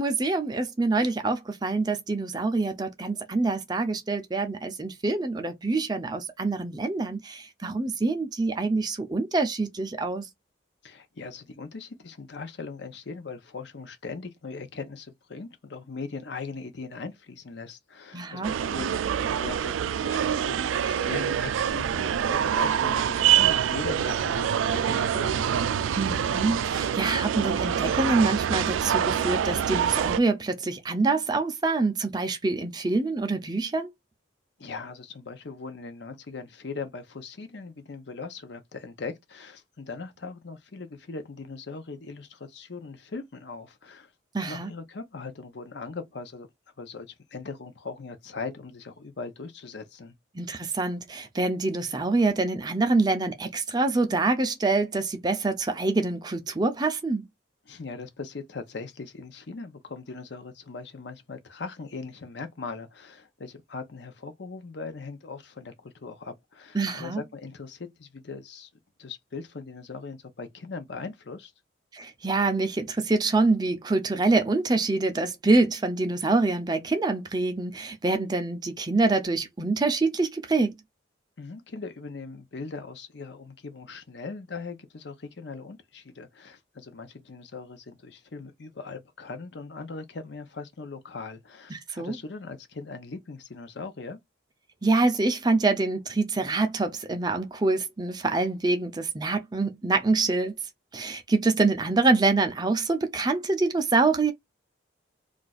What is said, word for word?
Museum ist mir neulich aufgefallen, dass Dinosaurier dort ganz anders dargestellt werden als in Filmen oder Büchern aus anderen Ländern. Warum sehen die eigentlich so unterschiedlich aus? Ja, also die unterschiedlichen Darstellungen entstehen, weil Forschung ständig neue Erkenntnisse bringt und auch Medien eigene Ideen einfließen lässt. Also Aha. Naturfotos zeigen typische Tiere meist dunkel oder leuchten, damit jeder seine eigene Meinung haben kann. Mhm. Ja, haben denn Entdeckungen manchmal dazu geführt, dass Dinosaurier plötzlich anders aussahen? Zum Beispiel in Filmen oder Büchern? Ja, also zum Beispiel wurden in den neunzigern Federn bei Fossilien wie dem Velociraptor entdeckt und danach tauchten auch viele gefiederten Dinosaurier in Illustrationen und Filmen auf. Und auch Aha. ihre Körperhaltung wurden angepasst, also, aber solche Änderungen brauchen ja Zeit, um sich auch überall durchzusetzen. Interessant. Werden Dinosaurier denn in anderen Ländern extra so dargestellt, dass sie besser zur eigenen Kultur passen? Ja, das passiert tatsächlich. In China bekommen Dinosaurier zum Beispiel manchmal drachenähnliche Merkmale. Welche Arten hervorgehoben werden, hängt oft von der Kultur auch ab. Aber Aha. sag mal, interessiert dich, wie das, das Bild von Dinosauriern so bei Kindern beeinflusst? Ja, mich interessiert schon, wie kulturelle Unterschiede das Bild von Dinosauriern bei Kindern prägen. Werden denn die Kinder dadurch unterschiedlich geprägt? Mhm. Kinder übernehmen Bilder aus ihrer Umgebung schnell, daher gibt es auch regionale Unterschiede. Also manche Dinosaurier sind durch Filme überall bekannt und andere kennt man ja fast nur lokal. Ach Hattest so. du denn als Kind einen Lieblingsdinosaurier? Ja, also ich fand ja den Triceratops immer am coolsten, vor allem wegen des Nacken Nackenschilds. Gibt es denn in anderen Ländern auch so bekannte Dinosaurier?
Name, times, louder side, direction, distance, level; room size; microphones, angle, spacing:
voice 1, 0.0-10.3 18.1-18.5 25.9-33.9 44.3-44.7 50.3-57.2 66.7-67.2 71.9-80.7 91.7-92.2 94.8-100.5 100.9-104.3, right 3 dB, 20° right, 0.4 m, -25 dB
voice 2, 10.8-25.4 34.6-44.1 44.4-46.5 46.8-50.1 57.7-68.7 69.0-71.5 81.4-94.2, left 4 dB, 65° left, 0.6 m, -40 dB
sound 1, 18.4-30.2, right 8 dB, 90° right, 0.3 m, -25 dB
2.4 x 2.3 x 3.9 m
head